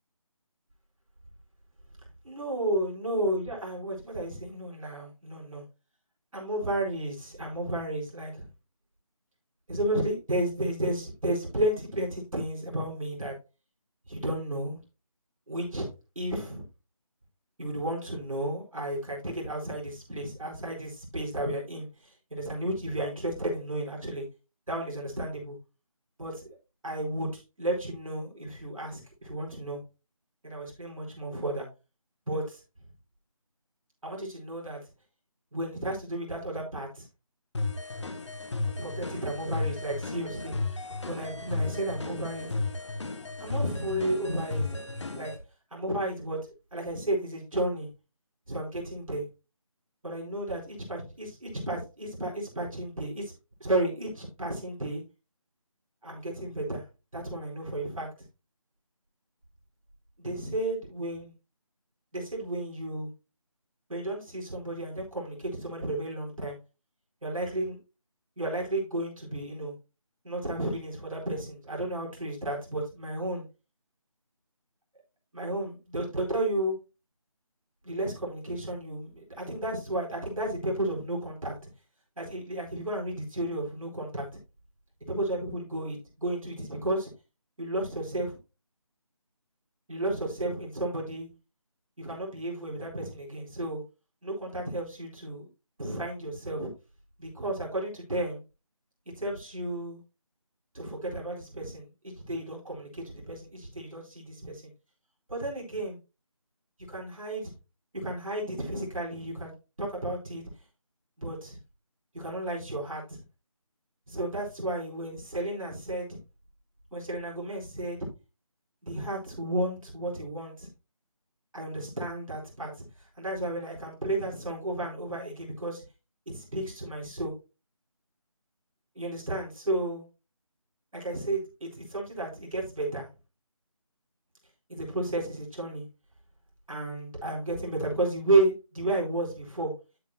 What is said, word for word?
No, no, yeah, I what what I say? No, now, no, no. I'm over it. I'm over it. Like there's obviously there's there's there's there's plenty plenty things about me that you don't know, which if you would want to know, I can take it outside this place, outside this space that we are in. You understand? Which if you are interested in knowing actually, that one is understandable. But I would let you know if you ask, if you want to know, then I'll explain much more further. But I want you to know that when it has to do with that other part, forget it, I'm over it. Like seriously. When I when I said I'm over it, I'm not fully over it. Like I'm over it, but like I said, it's a journey. So I'm getting there. But I know that each patch each each pass each, pa- each patching day, each sorry, each passing day, I'm getting better. That's one I know for a fact. They said when they said when you when you don't see somebody and then communicate to somebody for a very long time, you're likely you're likely going to be, you know, not have feelings for that person. I don't know how true is that, but my own my own they'll, they'll tell you the less communication you I think that's why I think that's the purpose of no contact. Like if, like if you go and read the theory of no contact, the purpose why people go it go into it is because you lost yourself you lost yourself in somebody, you cannot behave well with that person again. So no contact helps you to find yourself because according to them, it helps you to forget about this person. Each day you don't communicate with the person, each day you don't see this person. But then again, you can hide you can hide it physically, you can talk about it, but you cannot lie to your heart. So that's why when Selena said when Selena Gomez said the heart wants what it wants, I understand that part. And that's why when I can play that song over and over again because it speaks to my soul. You understand? So like I said, it, it's something that it gets better. It's a process, it's a journey. And I'm getting better because the way the way I was before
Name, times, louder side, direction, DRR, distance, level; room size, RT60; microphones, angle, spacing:
voice 1, 2.2-5.6 6.3-8.5 9.7-13.3 14.1-14.8 15.5-15.9 16.1-16.6 17.6-24.3 24.7-25.6 26.2-26.6 26.8-29.8 30.4-31.7 32.3-32.6 34.0-34.8 35.5-37.1 38.8-42.6 43.4-44.8 45.1-45.3 45.7-46.4 46.7-47.9 48.5-49.3 50.0-53.3 53.6-55.0 56.0-56.8 57.1-58.1 60.2-61.3 62.1-63.1 63.9-66.6 67.2-67.8 68.4-69.7 70.2-73.4 75.3-76.8 77.8-81.5 82.2-84.3 85.1-87.1 87.6-88.4 89.9-91.3 92.0-93.8 94.2-95.5 95.8-96.7 97.2-98.4 99.2-100.0 100.7-104.7 105.3-106.0 106.9-107.5 107.9-109.5 109.8-110.4 111.2-111.6 112.1-113.2 114.1-116.2 116.9-118.1 118.8-120.7 121.5-122.8 123.2-125.8 126.3-127.3 128.9-130.0 130.9-133.1 134.7-135.9 136.7-139.7, right 1 dB, 65° right, -1 dB, 4.5 m, -32 dB
sound 1, 37.5-45.4, left 3 dB, 55° left, 1.2 m, -34 dB
12.5 x 5.1 x 2.8 m, 0.29 s
figure-of-eight pair, 160°, 18 cm